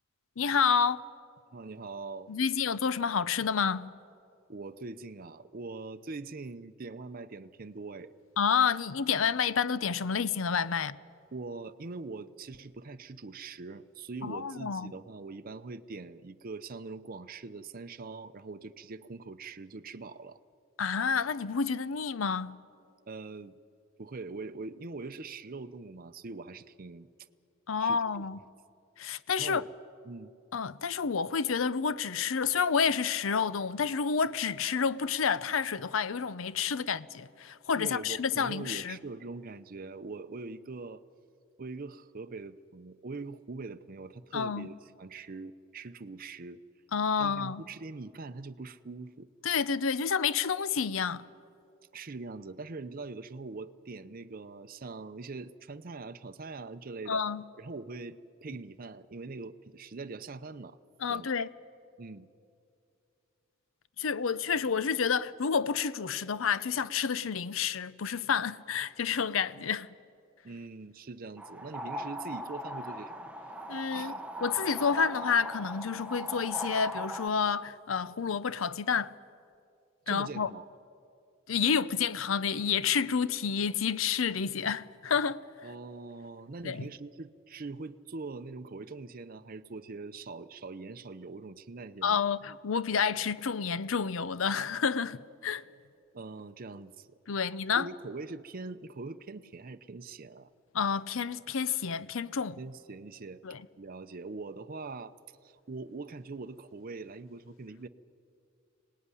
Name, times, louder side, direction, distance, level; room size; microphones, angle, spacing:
voice 1, 0.4-1.0 2.3-3.9 8.4-11.0 14.2-14.9 20.8-22.6 27.7-28.4 29.0-29.6 30.5-39.0 44.3-44.7 46.9-47.6 49.4-51.2 57.1-57.4 61.0-61.5 64.0-69.9 73.7-74.1 74.4-79.1 80.1-80.5 81.5-85.4 86.6-86.9 92.0-95.6 97.3-97.9 100.7-102.6 103.4-103.6, left 6 dB, 75° left, 0.6 m, -29 dB
voice 2, 1.5-2.3 4.5-8.1 10.7-10.8 11.3-20.4 23.1-23.6 24.0-27.1 27.8-28.3 29.4-29.7 30.0-30.3 37.8-41.0 41.6-46.6 47.2-49.3 51.9-57.2 57.6-60.8 61.1-61.3 62.0-62.3 70.4-73.3 73.9-74.1 80.1-80.7 85.6-92.2 96.1-100.5 102.6-103.4 103.8-105.1 105.4-107.9, right 3 dB, 45° right, 0.6 m, -42 dB
sound 1, 71.4-77.3, equal, 5° right, 0.8 m, -39 dB
25.5 x 19.0 x 9.8 m
head